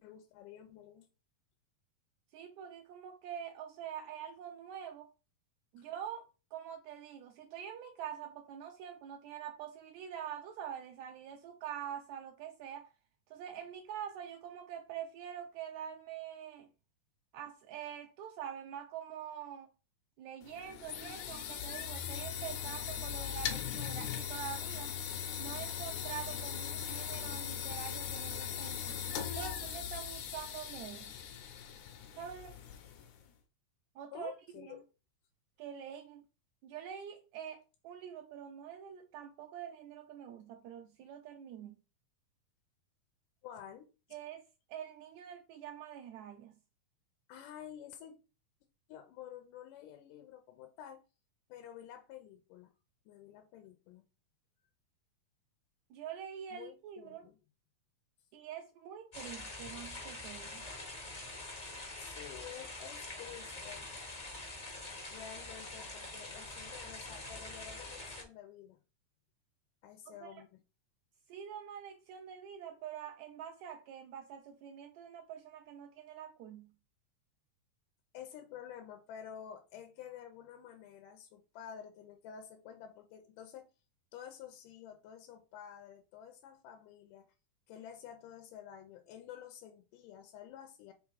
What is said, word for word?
¿Te gustaría en verdad? Sí, porque como que, o sea, es algo nuevo. Yo, como te digo, si estoy en mi casa, porque no siempre uno tiene la posibilidad, tú sabes, de salir de su casa, lo que sea. Entonces, en mi casa yo como que prefiero quedarme, as- eh, tú sabes, más como leyendo y eso, aunque te digo, estoy empezando con lo de la lectura y todavía no he encontrado con un género literario que me guste mucho. Pero sí me está gustando leer. ¿Sabes? Otro Ok. libro que leí, yo leí eh, un libro, pero no es del- tampoco del género que me gusta, pero sí lo terminé, ¿Cuál? que es El niño del pijama de rayas. Ay, ese, yo, bueno, no leí el libro como tal, pero vi la película. Me vi la película. Yo leí el Muy libro chulo. y es muy triste más que todo. Sí, es, es triste, realmente, porque el final, o sea, pero le da una lección de vida a O ese sea, hombre. sí da una lección de vida, pero ¿a- ¿en base a qué? En base al sufrimiento de una persona que no tiene la culpa. Es el problema, pero es que de alguna manera su padre tiene que darse cuenta, porque entonces todos esos hijos, todos esos padres, toda esa familia que le hacía todo ese daño, él no lo sentía, o sea, él lo hacía.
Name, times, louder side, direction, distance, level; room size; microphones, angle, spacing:
voice 1, 0.0-1.1 5.8-5.9 34.1-34.8 43.4-43.9 47.3-48.2 48.9-51.0 51.5-52.7 53.1-54.0 56.5-57.4 62.0-63.9 65.1-68.8 69.8-70.6 78.1-83.7 84.1-87.3 87.7-90.9, left 9 dB, 90° left, 2.2 m, -50 dB
voice 2, 2.3-5.1 5.7-12.9 13.3-16.7 17.3-19.7 20.2-24.9 25.4-29.0 29.4-31.1 32.2-32.5 33.9-34.8 35.6-36.2 36.6-41.8 44.1-46.6 55.9-57.3 58.3-60.7 70.1-70.4 71.3-76.7, right 9 dB, 80° right, 1.7 m, -45 dB
sound 1, 20.4-33.2, left 8 dB, 70° left, 2.1 m, -40 dB
sound 2, 59.1-68.2, left 2 dB, 40° left, 0.6 m, -45 dB
5.6 x 3.5 x 4.8 m
omnidirectional pair, 3.7 m